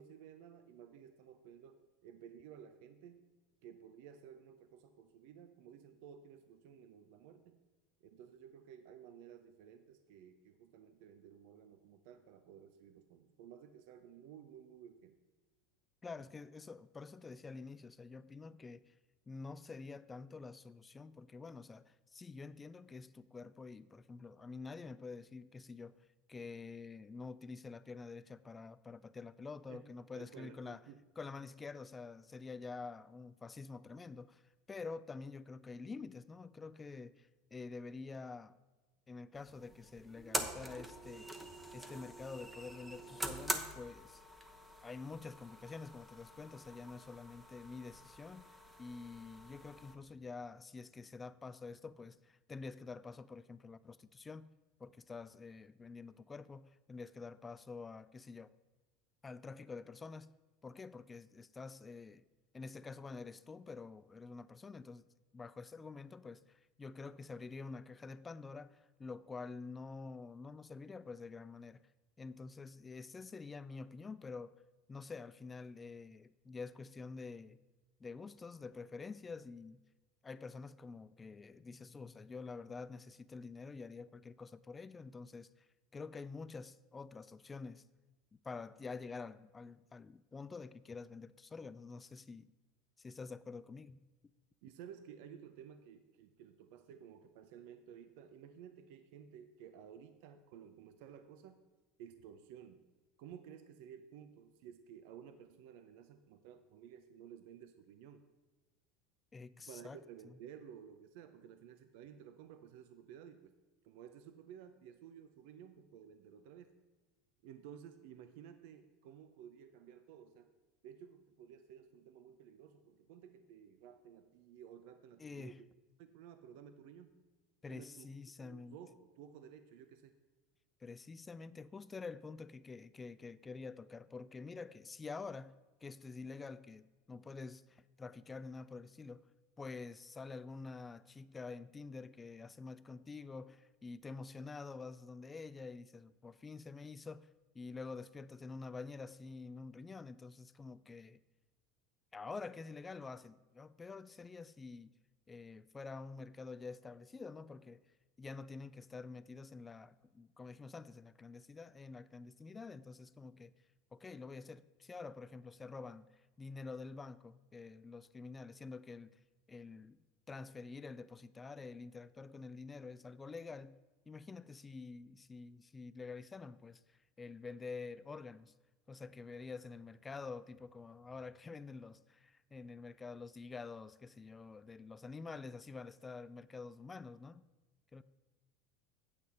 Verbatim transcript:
sirve de nada y más bien estamos poniendo en peligro a la gente que podría hacer alguna otra cosa por su vida. Como dicen, todo tiene solución menos la muerte. Entonces yo creo que hay, hay maneras diferentes que, que justamente vender un órgano como tal para poder recibir los fondos, por más de que sea algo muy, muy, muy urgente. Claro, es que eso, por eso te decía al inicio, o sea, yo opino que no sería tanto la solución, porque bueno, o sea, sí, yo entiendo que es tu cuerpo y, por ejemplo, a mí nadie me puede decir, qué sé yo, que no utilice la pierna derecha para, para patear la pelota o que no pueda escribir con la, con la mano izquierda, o sea, sería ya un fascismo tremendo, pero también yo creo que hay límites, ¿no? Creo que eh, debería, en el caso de que se legalizara este, este mercado de poder vender tus órganos, pues hay muchas complicaciones, como te das cuenta, o sea, ya no es solamente mi decisión. Y yo creo que incluso ya, si es que se da paso a esto, pues tendrías que dar paso, por ejemplo, a la prostitución, porque estás eh, vendiendo tu cuerpo, tendrías que dar paso a, qué sé yo, al tráfico de personas. ¿Por qué? Porque es- estás, eh, en este caso, bueno, eres tú, pero eres una persona. Entonces, bajo ese argumento, pues yo creo que se abriría una caja de Pandora, lo cual no, no nos serviría, pues, de gran manera. Entonces, esa sería mi opinión, pero no sé, al final eh, ya es cuestión de de gustos, de preferencias y hay personas como que dices tú, o sea, yo la verdad necesito el dinero y haría cualquier cosa por ello, entonces creo que hay muchas otras opciones para ya llegar al, al- al punto de que quieras vender tus órganos. No sé si, si estás de acuerdo conmigo. Y sabes que hay otro tema que, que, que lo topaste como que parcialmente ahorita. Imagínate que hay gente que ahorita, con lo, como está la cosa, extorsiona. ¿Cómo crees que sería el punto si es que a una persona le amenazan con matar a tu familia si no les vende su riñón? Para ellos Exacto. revenderlo o lo que sea, porque al final si alguien te lo compra, pues es de su propiedad y pues como es de su propiedad y es suyo, su riñón, pues puede vender otra vez. Entonces, imagínate cómo podría cambiar todo. O sea, de hecho, creo que podría ser hasta un tema muy peligroso, porque ponte que te rapten a ti o rapten a tu familia. Eh, No hay problema, pero dame tu riñón, dame tu, tu, tu precisamente. ojo, tu ojo derecho, yo qué sé. Precisamente, justo era el punto que, que- que- que quería tocar, porque mira que si ahora que esto es ilegal, que no puedes traficar ni nada por el estilo, pues sale alguna chica en Tinder que hace match contigo y te emocionado, vas donde ella y dices, por fin se me hizo, y luego despiertas en una bañera sin un riñón, entonces como que ahora que es ilegal lo hacen. Lo peor sería si eh, fuera un mercado ya establecido, ¿no? Porque ya no tienen que estar metidos en la, como dijimos antes, en la clandestinidad, en la clandestinidad. Entonces, como que, ok, lo voy a hacer. Si ahora, por ejemplo, se roban dinero del banco, eh, los criminales, siendo que el, el transferir, el depositar, el interactuar con el dinero es algo legal, imagínate si, si, si legalizaran, pues, el vender órganos, cosa que verías en el mercado, tipo como ahora que venden los, en el mercado los hígados, qué sé yo, de los animales, así van a estar mercados humanos, ¿no? Creo,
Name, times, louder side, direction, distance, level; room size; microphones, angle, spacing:
voice 1, 0.0-3.2 3.6-7.6 8.0-15.1 29.7-29.8 30.1-31.0 94.6-101.6 102.0-102.9 103.2-108.2 109.6-113.5 113.8-116.8 117.4-120.5 120.8-125.7 126.0-127.2 127.7-128.1 128.4-130.1, right 8 dB, 70° right, 0.6 m, -55 dB
voice 2, 16.0-18.9 19.3-26.0 26.3-30.8 31.2-34.4 34.7-38.6 39.1-41.3 41.7-44.2 44.8-48.5 48.8-54.5 54.8-58.5 59.2-60.3 60.6-62.2 62.5-65.0 65.3-71.8 72.2-74.6 74.9-77.6 78.0-79.8 80.2-85.7 85.9-87.8 88.4-92.5 93.0-94.0 109.3-110.0 125.2-125.6 127.6-128.8 130.8-135.5 135.8-139.2 139.6-147.3 147.5-151.2 152.1-154.9 155.3-157.8 158.2-163.5 163.9-169.2 169.5-170.0 170.3-173.8 174.1-178.5 178.9-187.4 187.9-188.0, left 4 dB, 20° left, 0.3 m, -48 dB
sound 1, 39.3-50.0, right 1 dB, 10° right, 0.8 m, -45 dB
8.4 x 8.3 x 4.2 m
supercardioid pair, 120°, 0 cm